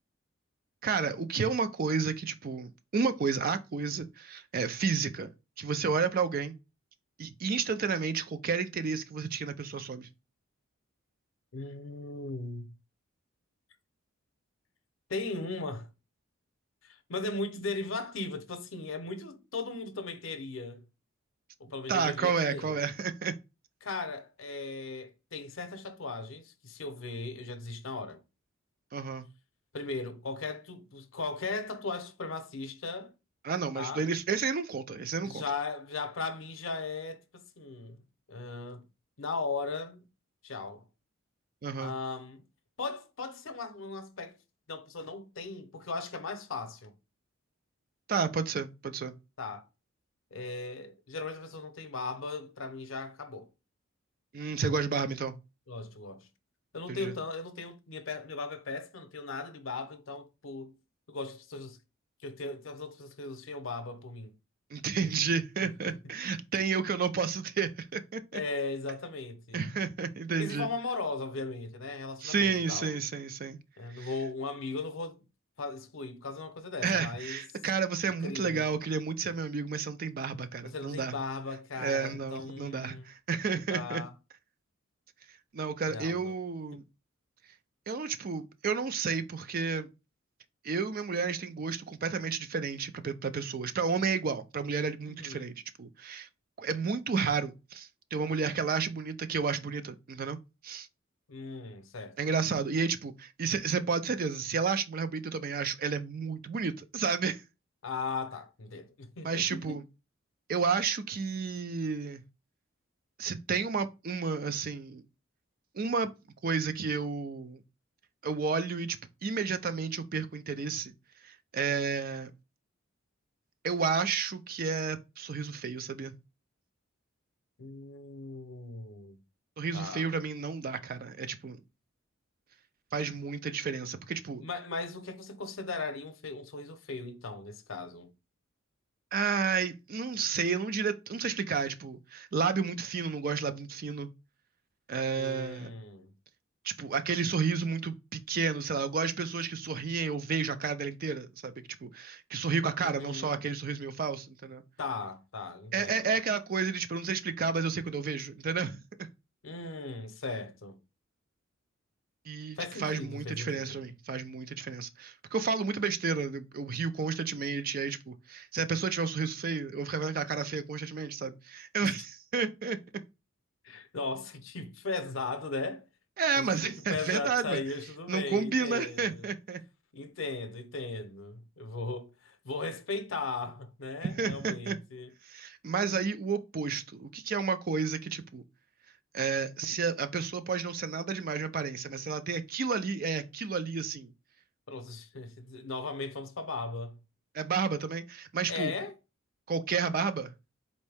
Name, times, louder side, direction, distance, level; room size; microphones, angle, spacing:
voice 1, 0.8-5.3 5.6-6.6 7.2-10.1 21.9-23.3 28.9-29.3 33.4-35.4 41.6-41.9 48.1-49.1 54.3-55.4 56.9-57.1 64.7-68.4 69.5-70.7 72.2-73.6 73.9-74.1 76.8-81.1 81.8-84.0 85.5-86.8 87.9-89.9 90.6-96.3 96.6-100.4 100.6-100.9 102.2-107.4 109.2-109.8 110.5-112.2 113.2-115.0 115.7-116.1 116.4-117.6 118.2-120.9 121.2-122.3 123.6-126.1 129.6-131.6 132.9-134.4 139.1-144.1 144.9-145.7 146.6-151.5 151.8-154.6 155.7-159.1 162.3-172.8 176.2-177.6 178.1-179.6 184.0-184.8 185.2-188.4 189.1-194.1 197.3-198.7 199.5-200.3, right 5 dB, 45° right, 0.4 m, -31 dB
voice 2, 11.5-12.7 15.1-15.9 16.8-20.8 21.6-22.8 23.8-28.2 29.7-33.1 33.7-34.1 35.2-38.0 38.3-38.8 39.2-40.0 40.4-40.8 41.8-42.4 42.8-44.4 44.7-46.9 49.4-49.6 50.3-53.5 55.7-56.3 56.7-60.8 61.1-61.8 62.2-64.3 65.6-65.9 68.3-69.6 70.4-73.0 73.8-75.2 75.6-77.4 78.2-78.7 80.6-83.1 83.7-84.1 85.8-86.4 95.1-95.5 101.3-102.3 107.8-109.8 127.6-129.2 129.7-130.1 134.4-138.1 145.1-146.1 152.8-153.4 154.8-156.1 159.4-160.8 162.6-163.8 171.8-172.0 173.6-175.8 176.4-179.3 179.9-185.1 194.7-197.0 198.5-198.9, left 3 dB, 75° left, 0.7 m, -37 dB
4.2 x 2.7 x 3.3 m
head